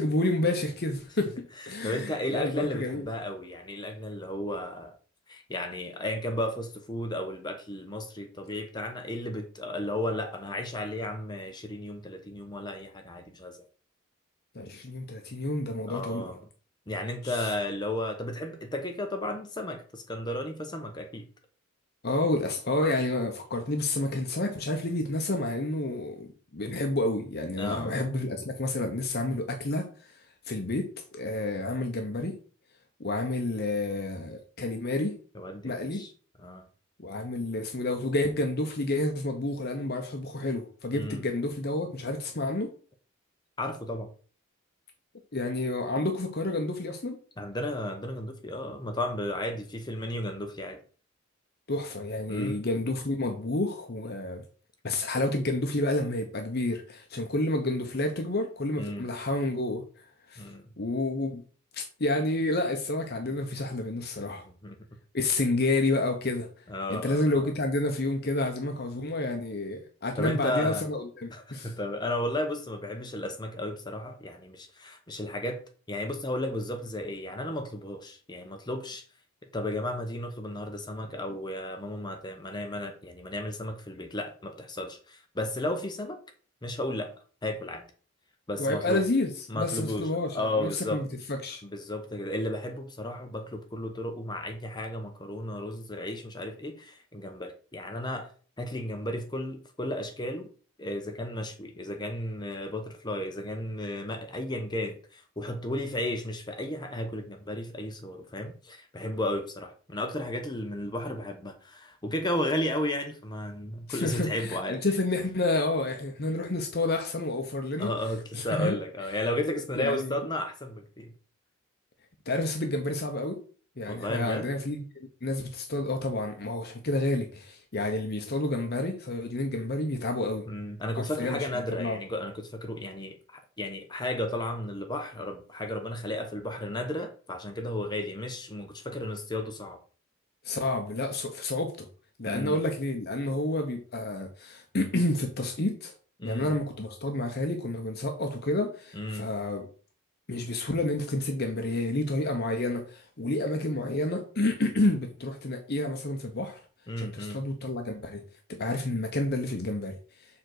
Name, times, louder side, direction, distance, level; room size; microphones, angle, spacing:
voice 1, 0.0-3.1 14.5-16.3 17.2-17.5 22.0-30.1 30.5-30.9 31.1-32.3 33.0-35.2 35.6-36.0 37.0-42.7 45.3-47.2 51.7-54.4 54.8-59.8 60.3-60.4 60.8-61.4 61.7-64.4 65.1-66.5 66.9-71.7 88.6-91.6 113.9-117.9 118.3-118.8 119.7-120.2 122.3-123.4 123.8-130.5 131.0-132.0 140.4-141.9 142.2-145.9 146.2-149.7 150.3-156.6 157.0-158.2 158.5-160.0, left 2 dB, 50° left, 0.9 m, -30 dB
voice 2, 1.6-4.9 5.3-13.6 15.9-16.4 16.9-21.2 27.6-28.0 35.3-36.1 36.4-36.7 40.9-41.2 43.6-44.1 47.4-50.8 52.3-52.6 58.8-59.1 60.4-60.6 63.2-63.3 64.3-64.7 66.7-67.5 70.2-70.8 71.3-75.6 75.9-79.0 79.5-86.2 86.6-87.1 87.4-87.8 88.5-89.0 89.5-91.0 91.6-98.3 98.6-100.5 100.8-114.8 117.8-121.1 123.9-124.5 130.5-139.8 142.2-142.6 146.2-146.5 148.9-149.3 156.9-157.4, left 1 dB, 20° left, 0.9 m, -34 dB
7.2 x 3.9 x 6.4 m
head